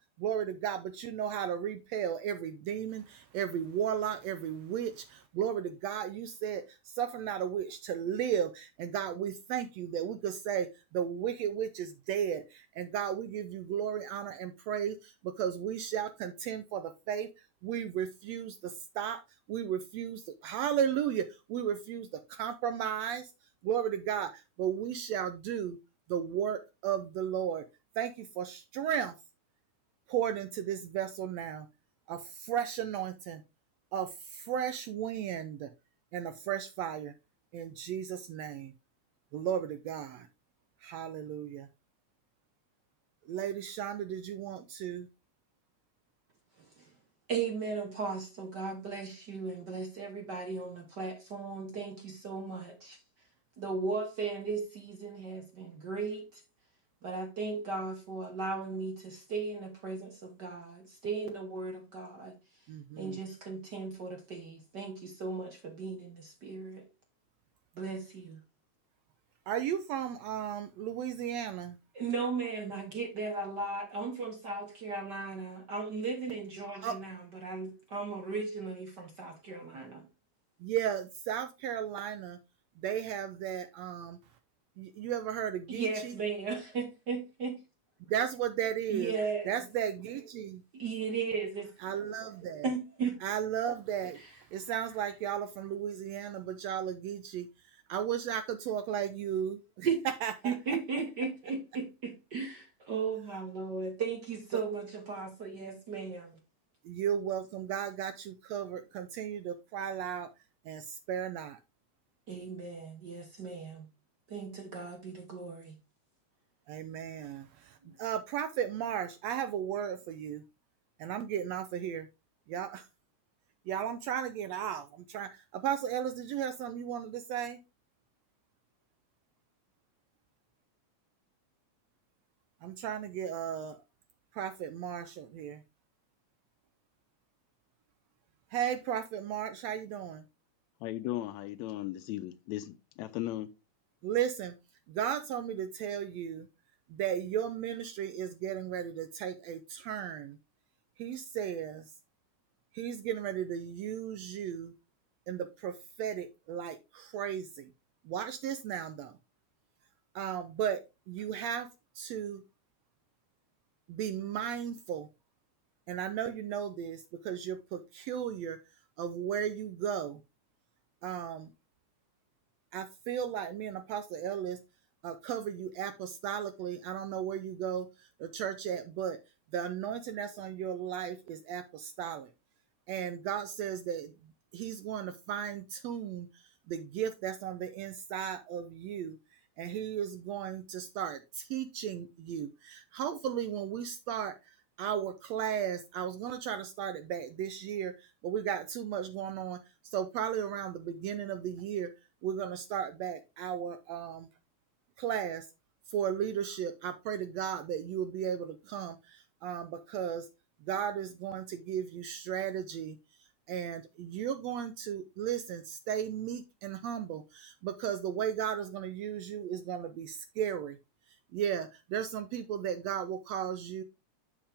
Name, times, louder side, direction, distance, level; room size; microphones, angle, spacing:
voice 1, 0.2-19.2 19.5-23.3 23.6-25.8 26.1-27.7 28.0-29.1 30.1-31.7 32.1-33.4 33.9-35.7 36.1-37.1 37.5-38.7 39.3-40.3 40.8-41.7 43.3-45.1 62.7-63.2 69.5-71.8 76.8-77.0 80.6-82.4 82.8-84.2 84.8-86.2 88.1-89.1 89.4-90.6 91.8-92.7 93.2-94.2 94.5-100.6 104.5-104.6 106.8-110.3 110.6-111.6 116.7-120.4 121.0-122.1 122.5-122.9 123.7-127.6 132.6-133.8 134.3-135.6 138.5-140.2 144.0-144.5 144.9-146.5 146.9-150.4 151.0-151.9 152.7-154.7 155.3-157.7 158.0-159.2 160.1-160.8 161.1-161.7 161.9-162.4 163.9-165.1 165.9-168.6 169.0-170.2 171.0-171.5 172.7-174.6 175.0-179.2 179.5-182.3 182.9-184.1 184.5-201.9 202.2-204.3 205.0-205.5 205.9-210.3 210.6-213.0 213.5-220.8 221.3-223.8, right 9 dB, 75° right, 1.6 m, -35 dB
voice 2, 47.3-53.0 53.6-56.4 57.0-62.4 63.0-66.8 67.8-68.4 71.9-80.0 85.7-87.6 88.9-89.5 90.7-91.7 92.6-93.3 99.8-100.1 100.4-106.3 112.3-113.9 114.3-115.8 117.8-117.9, right 4 dB, 60° right, 1.1 m, -36 dB
voice 3, 140.8-143.5, left 14 dB, 80° left, 1.8 m, -37 dB
7.2 x 7.1 x 3.4 m
omnidirectional pair, 3.5 m